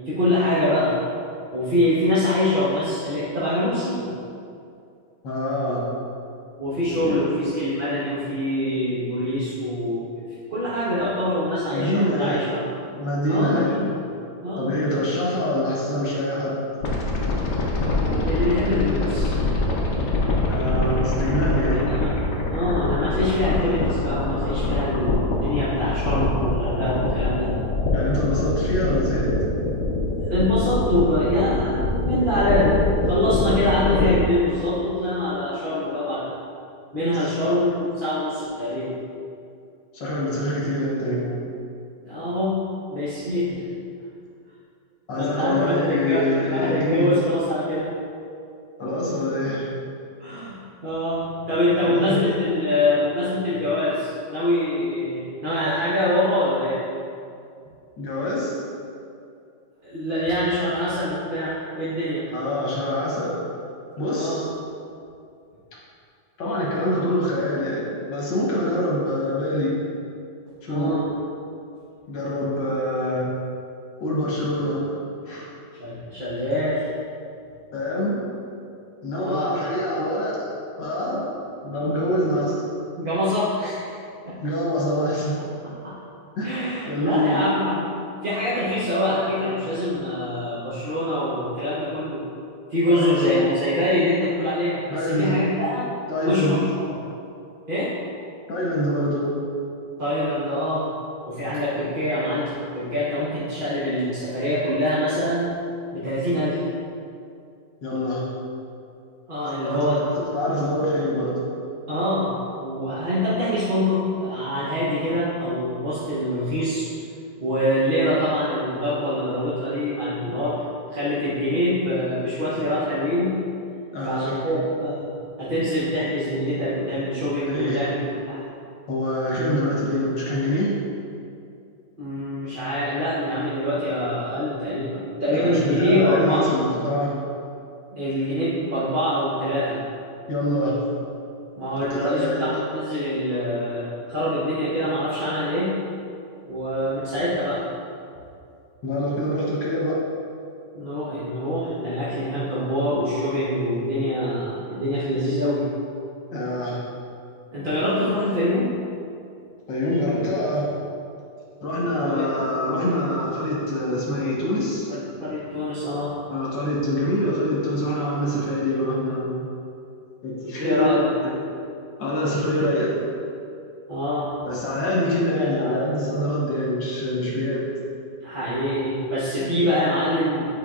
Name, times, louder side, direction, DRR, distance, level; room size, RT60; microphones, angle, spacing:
voice 1, 0.1-1.0 1.5-4.1 6.6-10.1 10.5-12.6 13.3-13.9 14.4-14.7 17.7-19.4 21.7-22.1 22.5-27.5 30.1-36.3 36.9-38.9 42.0-42.6 42.9-43.7 45.2-47.9 50.2-50.5 50.8-56.8 59.8-62.3 64.1-64.4 70.7-71.1 75.8-76.8 79.1-79.7 83.0-84.4 85.6-85.9 86.4-87.9 88.2-92.2 92.7-95.9 96.2-97.0 97.7-97.9 100.0-100.9 101.3-105.6 105.9-106.6 109.3-110.0 111.9-116.9 117.4-120.6 120.9-123.4 124.0-125.1 125.4-128.4 132.0-136.5 137.9-139.8 141.6-145.8 146.4-147.7 150.7-155.7 157.5-158.7 161.9-162.4 164.9-166.2 170.6-171.1 173.9-174.3 178.2-180.6, left 1 dB, 35° right, -11 dB, 1.1 m, -24 dB
voice 2, 5.2-5.8 7.0-7.2 11.7-12.5 12.9-13.7 14.6-16.6 20.4-21.8 27.9-29.3 37.2-37.4 39.9-41.4 45.1-47.2 48.8-49.7 51.9-52.2 58.0-58.6 62.3-63.4 64.0-64.5 66.4-69.8 70.6-70.9 72.1-73.3 74.0-74.9 75.3-75.5 77.7-78.2 79.0-81.3 81.6-82.6 84.4-85.4 86.4-86.6 86.9-87.5 92.9-93.4 94.9-95.4 96.1-96.6 98.5-99.3 107.8-108.3 109.6-111.3 123.9-124.4 127.4-127.9 128.9-130.7 135.3-137.2 140.3-140.8 141.7-142.5 148.8-150.0 156.3-156.8 159.7-160.7 161.6-164.9 166.3-169.4 170.2-170.9 171.2-171.3 172.0-172.9 174.5-177.6, left 1 dB, 75° left, -5 dB, 1.7 m, -25 dB
sound 1, 16.8-34.1, left 2 dB, 55° left, 1.1 m, -24 dB
8.4 x 5.0 x 2.4 m, 2.5 s
omnidirectional pair, 1.9 m